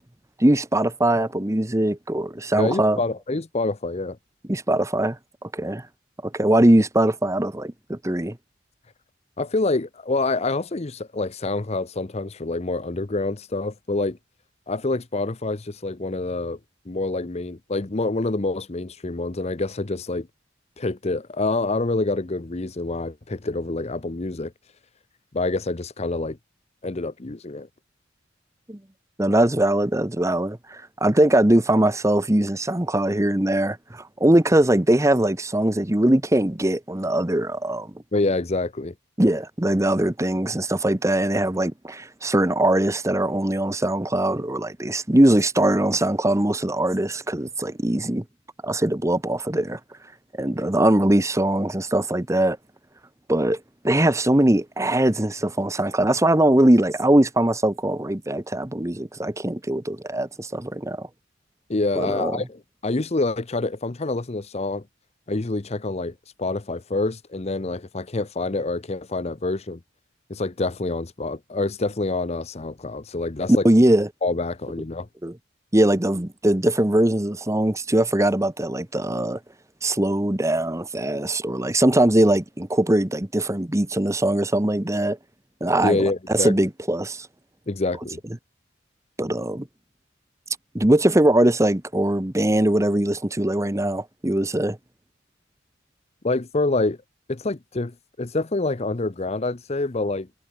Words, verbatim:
Do you use Spotify, Apple Music, or Yeah, I use SoundCloud? Spotify. I use Spotify. Yeah. You use Spotify. Okay. Okay. Why do you use Spotify out of like the three? I feel like, well, I, I also use like SoundCloud sometimes for like more underground stuff, but like I feel like Spotify is just like one of the more like main, like mo one of the most mainstream ones, and I guess I just like picked it. I don't, I don't really got a good reason why I picked it over like Apple Music, but I guess I just kind of like ended up using it. No, that's valid. That's valid. I think I do find myself using SoundCloud here and there, only because like they have like songs that you really can't get on the other um But yeah, exactly. yeah, like the other things and stuff like that. And they have like certain artists that are only on SoundCloud, or like they s- usually started on SoundCloud, most of the artists, because it's like easy, I'll say, to blow up off of there. And the, the unreleased songs and stuff like that. But they have so many ads and stuff on SoundCloud. That's why I don't really like. I always find myself going right back to Apple Music because I can't deal with those ads and stuff right now. Yeah, But I, uh, I I usually like try to if I'm trying to listen to a song, I usually check on like Spotify first, and then like if I can't find it or I can't find that version, it's like definitely on Spot or it's definitely on uh, SoundCloud. So like that's like oh yeah, fall back on, you know? yeah, like the the different versions of songs too. I forgot about that, like the uh, slow down, fast, or like sometimes they like incorporate like different beats on the song or something like that. And I Yeah, yeah, that's a exactly, big plus, I would exactly. say. But um, what's your favorite artist like or band or whatever you listen to like right now? You would say. Like for like it's like diff it's definitely like underground, I'd say, but like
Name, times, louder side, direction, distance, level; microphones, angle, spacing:
voice 1, 0.4-3.0 4.5-5.9 6.2-8.4 28.7-28.8 29.2-37.9 39.2-48.2 48.6-49.8 50.4-52.6 53.3-61.1 61.9-62.4 73.6-74.1 75.2-75.3 75.7-79.4 79.8-85.2 85.6-87.3 89.2-89.7 90.7-94.8, right 1 dB, 15° right, 1.0 m, -21 dB
voice 2, 2.6-4.2 9.4-14.2 14.7-16.6 16.9-20.3 20.8-24.5 25.3-26.4 26.8-27.7 38.1-38.9 61.7-64.8 65.3-69.8 70.3-73.7 74.2-75.1 85.8-86.5 87.7-88.2 96.2-97.0 97.3-100.3, left 2 dB, 35° left, 0.7 m, -26 dB
head